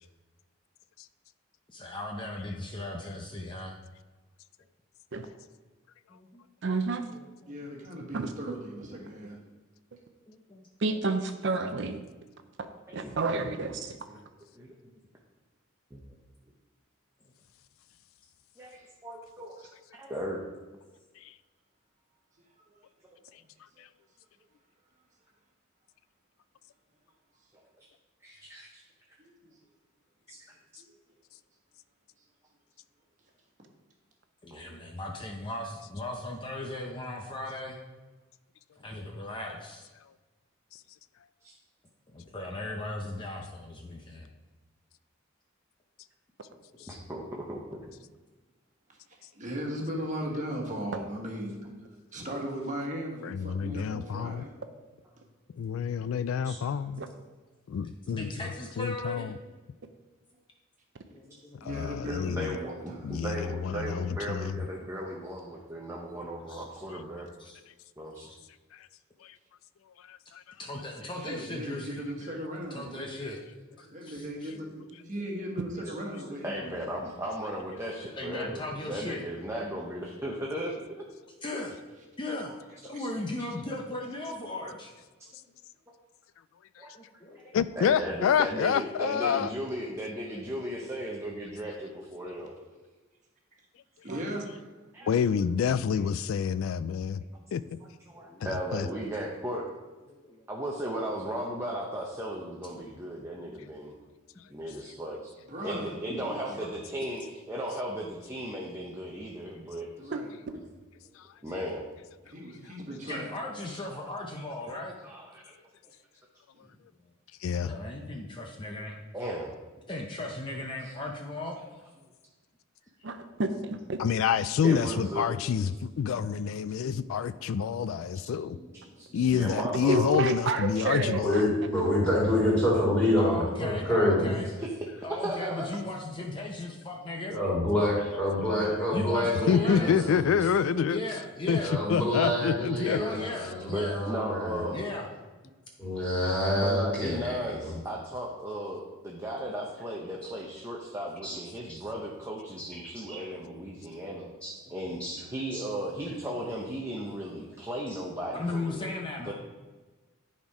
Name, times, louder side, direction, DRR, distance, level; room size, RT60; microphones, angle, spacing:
voice 1, 1.7-3.8 6.1-6.4 7.1-8.1 10.3-10.7 34.4-37.8 38.8-39.9 42.1-44.3 46.9-47.0 53.6-53.7 58.1-59.3 61.1-61.7 63.1-63.2 66.5-66.6 67.4-67.6 68.2-68.3 70.6-72.0 72.7-74.6 74.9-75.1 78.2-79.2 81.4-81.7 82.2-82.5 82.8-84.9 86.9-87.6 90.0-90.1 90.3-90.5 91.0-91.1 95.0-95.1 98.1-98.5 100.1-100.4 112.3-112.7 113.1-114.9 117.5-119.0 119.9-121.8 123.0-123.1 126.1-126.2 128.5-129.2 133.2-134.5 135.0-137.3 138.9-140.0 140.9-141.7 142.8-144.0 144.7-145.1 154.1-154.3 154.7-154.8 158.3-159.3, left 2 dB, 25° left, 1 dB, 0.6 m, -37 dB
voice 2, 6.6-7.1 8.1-8.3 10.8-12.0 12.9-13.9 57.0-57.1 94.1-94.2 110.1-110.2 123.0-124.0 129.7-131.4 131.8-131.9, right 3 dB, 60° right, 7 dB, 0.5 m, -29 dB
voice 3, 7.5-9.4 18.7-18.9 22.7-22.8 29.2-29.5 30.9-31.0 49.3-51.6 52.1-54.5 61.6-63.1 71.1-73.1 73.9-76.7 94.0-94.4 105.5-106.7 110.0-110.3 112.3-113.7 116.5-116.7, equal, 35° right, -1 dB, 1.6 m, -38 dB
voice 4, 13.0-13.4 14.1-14.2 14.6-14.7 15.9-16.0 18.6-18.8 19.0-19.5 19.9-20.4 27.8-27.9 28.2-28.8 30.3-30.4 34.5-34.8 41.4-41.5 46.9-47.9 51.9-52.0 56.4-56.8 62.0-67.3 68.0-68.3 76.4-81.0 83.0-83.1 86.8-86.9 87.3-92.5 94.1-94.2 94.9-95.1 98.1-99.7 100.5-103.9 104.5-105.3 105.6-110.1 111.4-111.8 113.0-113.1 113.7-114.0 114.3-114.8 115.0-115.5 119.1-119.5 120.8-120.9 124.6-125.3 129.0-130.1 134.6-134.7 135.2-135.7 140.1-140.2 143.7-144.8 146.6-154.3 154.7-155.0 155.3-158.9 159.3-159.4, right 1 dB, 15° right, -3 dB, 0.8 m, -36 dB
voice 5, 53.2-54.4 55.6-57.0 57.7-58.3 58.8-59.4 61.6-62.6 63.0-64.7 68.7-68.9 69.2-69.4 70.0-70.6 86.8-86.9 87.5-89.5 95.1-97.2 97.5-97.6 98.4-98.9 111.2-111.3 117.4-117.8 124.0-128.6 129.1-131.5 139.5-141.0 141.5-141.6 141.9-143.0, left 7 dB, 80° left, 15 dB, 0.3 m, -28 dB
voice 6, 131.1-134.3 137.2-140.1 141.6-144.7 145.8-147.7 151.2-151.4 151.7-151.8 152.6-153.2 154.4-154.5 155.0-155.2 155.5-155.6, left 1 dB, 5° left, -6 dB, 3.0 m, -27 dB
10.5 x 4.3 x 4.9 m, 1.3 s
head